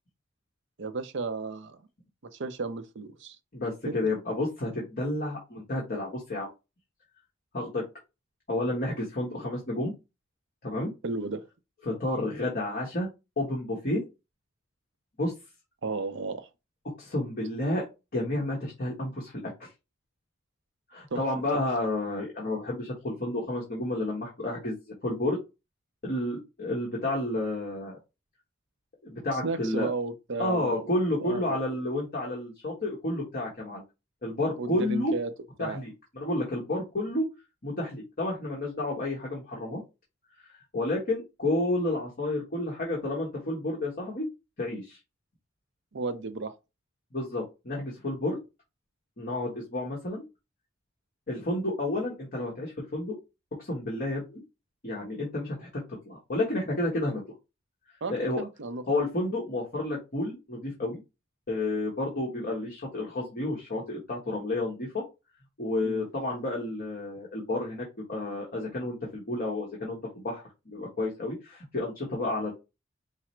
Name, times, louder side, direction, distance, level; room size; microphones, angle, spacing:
voice 1, 0.8-1.8 2.3-3.4 3.9-4.0 11.0-11.4 15.8-16.5 21.1-21.3 21.5-21.7 29.3-30.9 31.2-31.6 34.5-35.3 35.6-35.8 45.9-46.5 58.0-58.8 65.8-66.0, right 3 dB, 60° right, 0.6 m, -33 dB
voice 2, 3.5-6.5 7.5-7.8 8.5-9.9 10.6-10.9 11.8-13.1 13.4-14.0 15.2-15.3 17.0-17.8 18.1-19.7 20.9-25.4 26.0-28.0 29.0-29.9 30.4-33.8 34.2-35.1 35.6-37.2 37.6-39.8 40.4-40.5 40.7-44.3 44.6-45.0 47.1-48.4 49.2-50.2 51.3-53.1 53.6-54.4 54.8-57.2 58.1-58.4 58.9-61.0 61.5-65.0 65.6-70.0 70.2-72.5, left 1 dB, 45° left, 1.2 m, -31 dB
4.8 x 2.0 x 4.3 m
head